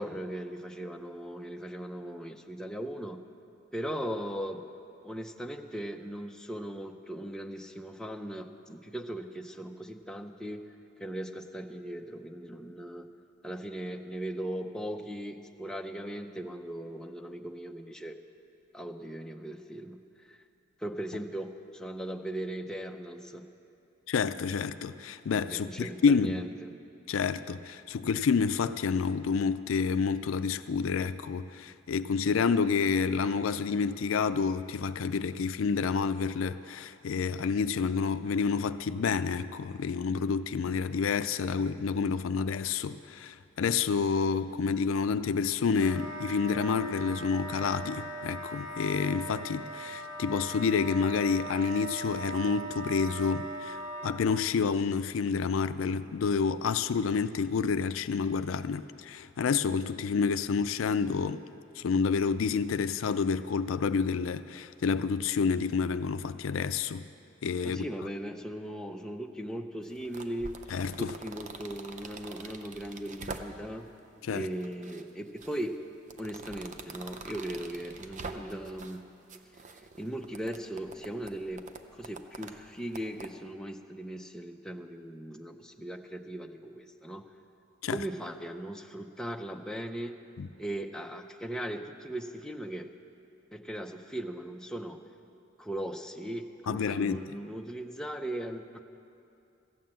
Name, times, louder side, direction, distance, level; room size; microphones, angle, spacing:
voice 1, 0.0-3.2 3.7-4.7 5.0-10.7 11.0-13.1 13.4-18.2 18.7-20.0 20.3-20.4 20.8-23.5 25.5-26.7 67.6-70.5 71.0-73.9 74.3-75.8 76.2-79.0 80.0-87.2 87.9-90.1 90.6-92.9 93.5-95.0 95.6-98.8, right 1 dB, 5° left, 0.6 m, -38 dB
voice 2, 24.1-26.3 27.1-61.4 61.8-67.0 67.4-67.8 70.7-71.1 74.2-74.5 87.8-88.0 90.4-90.5 96.7-97.2, left 5 dB, 80° left, 0.4 m, -29 dB
Wind instrument woodwind instrument, 45.8-54.1, right 2 dB, 15° right, 1.2 m, -40 dB
Going quickly through the pages of a book, 69.8-73.8 74.3-75.0 75.4-79.0 79.3-83.3, right 3 dB, 40° right, 0.6 m, -45 dB
14.5 x 9.2 x 7.5 m
head